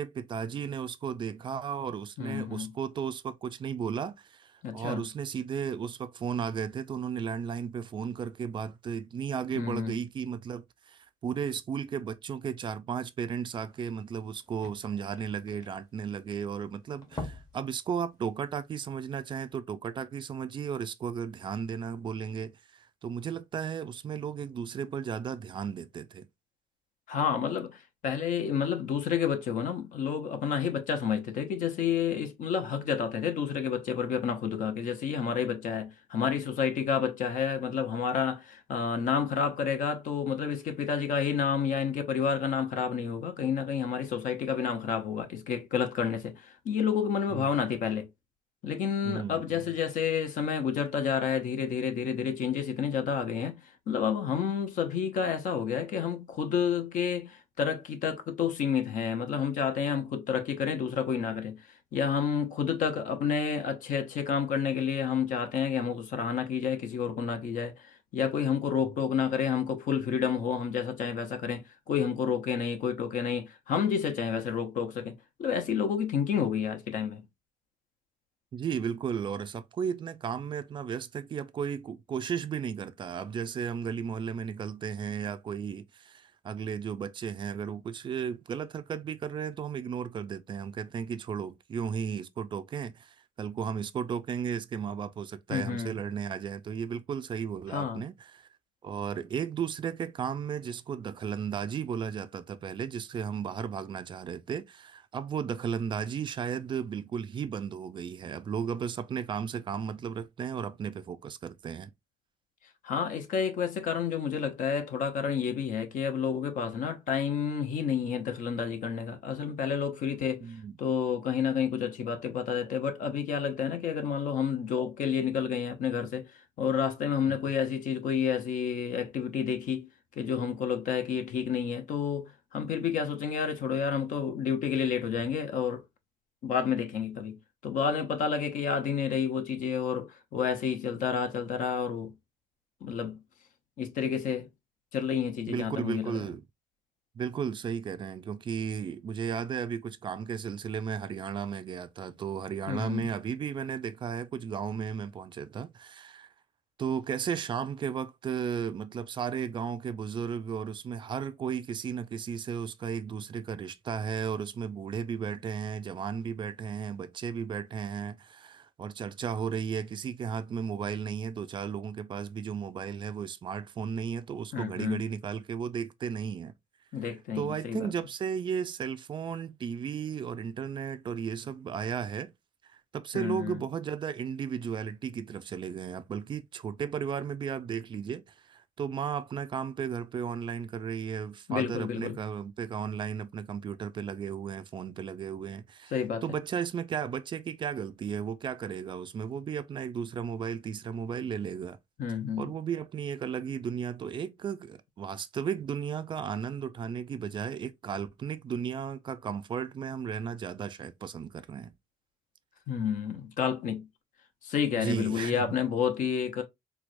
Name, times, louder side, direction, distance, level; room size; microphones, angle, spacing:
voice 1, 0.0-26.3 47.3-47.5 49.0-49.4 78.5-98.5 98.8-111.9 120.4-120.8 145.5-146.4 147.2-156.3 156.8-176.5 177.0-182.3 182.7-195.9 196.2-201.8 202.4-211.7 214.8-215.6, right 7 dB, 30° right, 0.3 m, -35 dB
voice 2, 2.2-2.7 4.6-5.1 9.5-9.9 27.1-48.1 48.6-77.2 95.5-95.9 97.7-98.0 112.8-129.9 130.2-135.8 136.4-137.4 137.6-142.1 142.8-143.2 143.8-144.5 144.9-146.3 152.7-153.1 174.5-175.1 176.9-177.9 183.1-183.6 191.5-192.2 195.9-196.4 202.0-202.5 212.7-213.9 214.4-216.4, left 7 dB, 55° left, 0.7 m, -30 dB
sound 1, 13.9-14.0 14.2-16.5 16.9-17.7 18.0-18.2 18.6-18.7, left 2 dB, 25° left, 0.9 m, -43 dB
4.4 x 2.2 x 2.5 m
cardioid pair, 160°, 16 cm